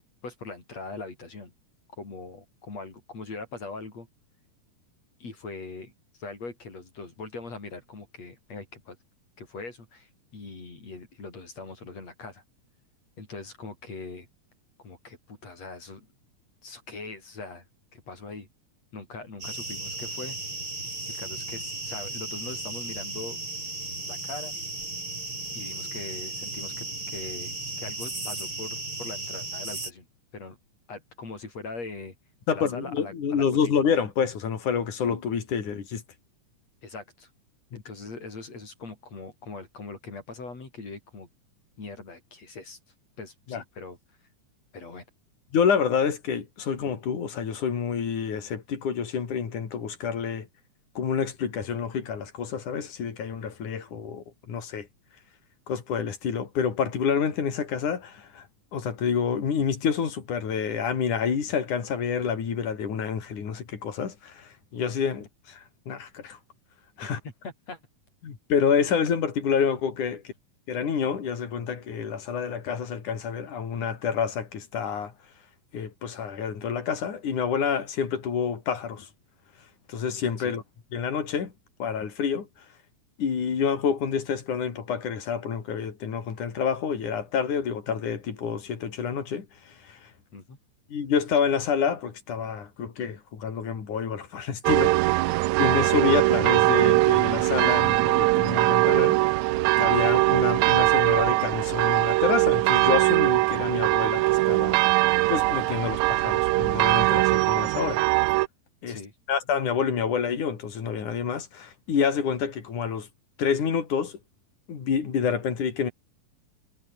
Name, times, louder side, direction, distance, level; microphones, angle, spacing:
voice 1, 0.2-1.5 2.0-4.1 5.2-9.0 9.4-12.4 13.2-14.3 14.8-16.1 16.6-18.5 18.9-20.4 21.1-23.4 24.1-24.5 25.5-30.1 30.3-30.6 30.9-32.2 32.5-33.8 36.8-37.3 37.7-41.3 41.8-42.8 43.2-44.0 44.7-45.0 67.0-67.8 80.4-80.6 90.3-90.6 108.9-109.1, left 3 dB, 55° left, 6.9 m, -41 dB
sound 1, 19.4-29.9, right 2 dB, 40° right, 8.9 m, -35 dB
voice 2, 32.5-36.0 37.7-37.8 43.5-43.6 45.5-50.5 51.0-54.9 55.7-58.5 58.7-66.4 67.0-67.2 68.2-70.2 70.7-75.1 75.7-79.1 79.9-80.6 80.9-81.5 81.8-82.5 83.2-90.1 90.9-95.2 95.6-99.4 99.8-104.8 105.3-108.0 108.8-109.0 109.3-113.1 113.4-114.2 114.7-115.9, left 7 dB, 75° left, 4.9 m, -28 dB
sound 2, 94.6-108.5, right 20 dB, 80° right, 1.8 m, -21 dB
omnidirectional pair, 3.5 m